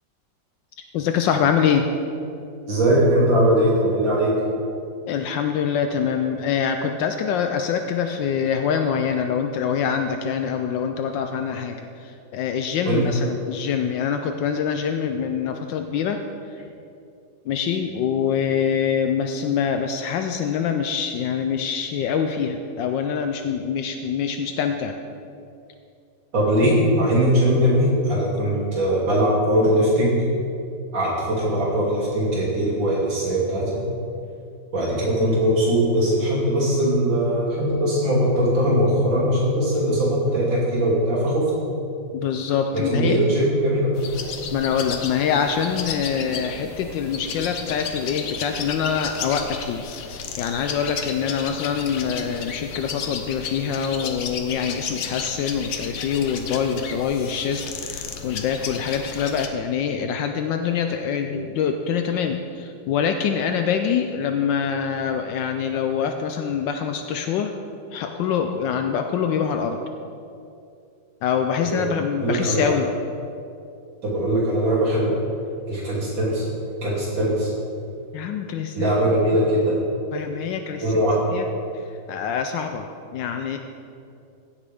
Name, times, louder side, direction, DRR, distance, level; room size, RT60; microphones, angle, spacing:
voice 1, 0.9-1.9 5.1-16.2 16.5-16.6 17.4-24.9 42.1-43.2 44.5-67.6 67.9-69.8 71.2-72.9 78.1-78.9 80.1-81.0 81.3-81.5 81.7-83.6, left 7 dB, 75° left, 6 dB, 1.2 m, -25 dB
voice 2, 2.7-4.3 12.9-13.0 26.3-30.1 30.9-33.7 34.7-41.4 42.7-44.0 71.7-71.9 72.2-72.8 74.0-75.1 75.7-76.4 76.8-77.5 78.7-79.8 80.8-81.2, right 1 dB, 80° right, -7 dB, 3.6 m, -20 dB
sound 1, 43.9-59.5, left 6 dB, 60° left, 0.9 m, -33 dB
16.0 x 7.5 x 3.5 m, 2.5 s
omnidirectional pair, 2.1 m